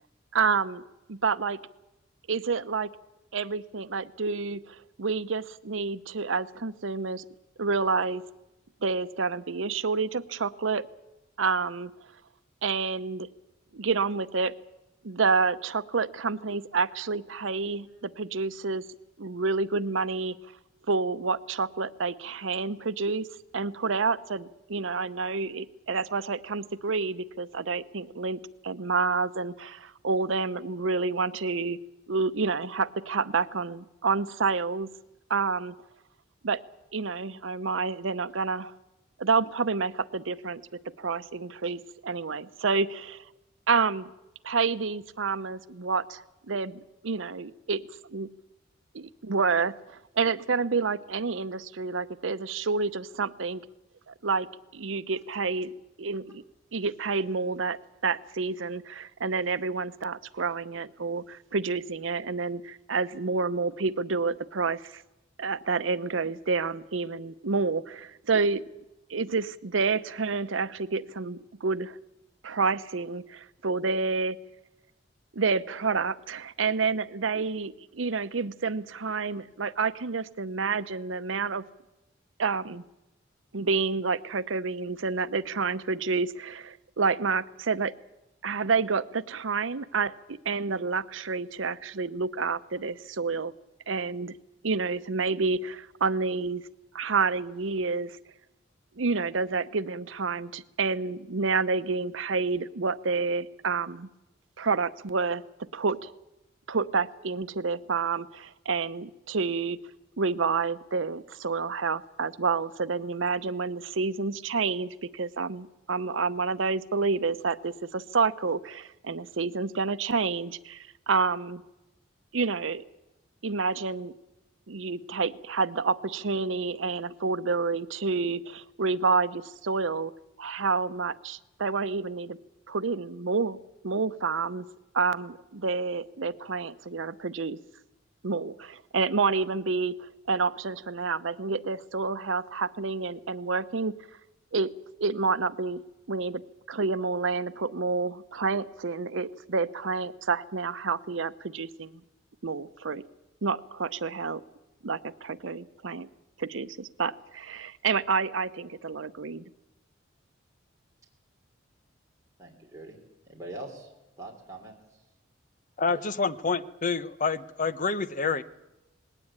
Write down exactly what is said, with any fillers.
Um, but, like, is it, like, everything like, do we just need to, as consumers, realize there's gonna be a shortage of chocolate, um, and get on with it? The chocolate companies actually pay the producers really good money for what chocolate they can produce and put out. So, you know, I know it, and that's why I say it comes to greed, because I don't think Lindt and Mars and all them really want to, you know, have to cut back on, on sales. Um, but, you know, oh my, they're not gonna, they'll probably make up the difference with the price increase anyway. So, um, pay these farmers what they're, you know, it's worth. And it's going to be like any industry. Like if there's a shortage of something, like you get paid in, you get paid more that, that season, and then everyone starts growing it or producing it. And then as more and more people do it, the price at that end goes down even more. So is this their turn to actually get some good pricing for their their product, and then they, you know, gives them time. Like I can just imagine the amount of um, beans, like cocoa beans, and that they're trying to produce. Like Mark said, like have they got the time uh, and the luxury to actually look after their soil? And you know, so maybe on these harder years, you know, does that give them time to, and now they're getting paid what their um, products worth to put put back into their farm and to revive their soil health as well. So then you imagine when the seasons change, because I'm I'm I'm one of those believers that this is a cycle and the season's going to change. Um, you know, imagine you take had the opportunity and affordability to revive your soil, how much they won't even need to put in more more farms. Um, their their plants are going to produce more, and it might even be an option for now. They can get their soil health happening and, and working. It it might not be we need to clear more land to put more plants in. It's their plants are now healthier, producing more fruit. Not quite sure how like a cocoa plant produces, but anyway, I, I think it's a lot of greed. Thank you, Judy. Anybody else? Thoughts, comments? Uh, just one point too. I, I agree with Eric.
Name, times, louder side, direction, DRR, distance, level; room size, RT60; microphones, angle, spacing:
voice 1, 0.3-0.8 1.1-1.6 2.3-2.9 3.3-7.2 7.6-8.2 8.8-10.9 11.4-11.9 12.6-13.3 13.7-14.5 15.0-18.9 19.2-20.4 20.9-23.3 23.5-31.8 32.1-34.9 35.3-35.7 36.4-36.6 36.9-38.7 39.2-40.6 41.0-43.2 43.7-44.1 44.4-47.8 48.1-48.3 48.9-53.6 54.1-54.5 54.7-55.7 56.0-56.4 56.7-65.0 65.4-68.6 69.1-72.0 72.4-74.4 75.3-81.6 82.4-82.8 83.5-87.9 88.4-93.5 93.9-94.3 94.6-96.6 96.9-98.1 99.0-104.1 104.6-105.4 105.7-106.1 106.7-109.8 110.2-121.6 122.3-122.8 123.4-124.1 124.7-130.1 130.4-132.4 132.7-133.6 133.8-134.6 134.9-137.6 138.2-139.9 140.3-143.9 144.5-144.7 145.0-145.8 146.1-146.4 146.7-152.0 152.4-153.0 153.4-154.4 154.8-156.1 156.4-159.4, right 4 dB, 90° right, 15 dB, 0.8 m, -29 dB
voice 2, 162.4-163.0 163.2-163.9 164.2-165.0 165.9-166.0, right 2 dB, 15° right, -1 dB, 3.0 m, -43 dB
voice 3, 165.8-168.4, left 4 dB, 40° left, 14 dB, 0.8 m, -28 dB
20.0 x 18.0 x 8.7 m, 0.96 s
head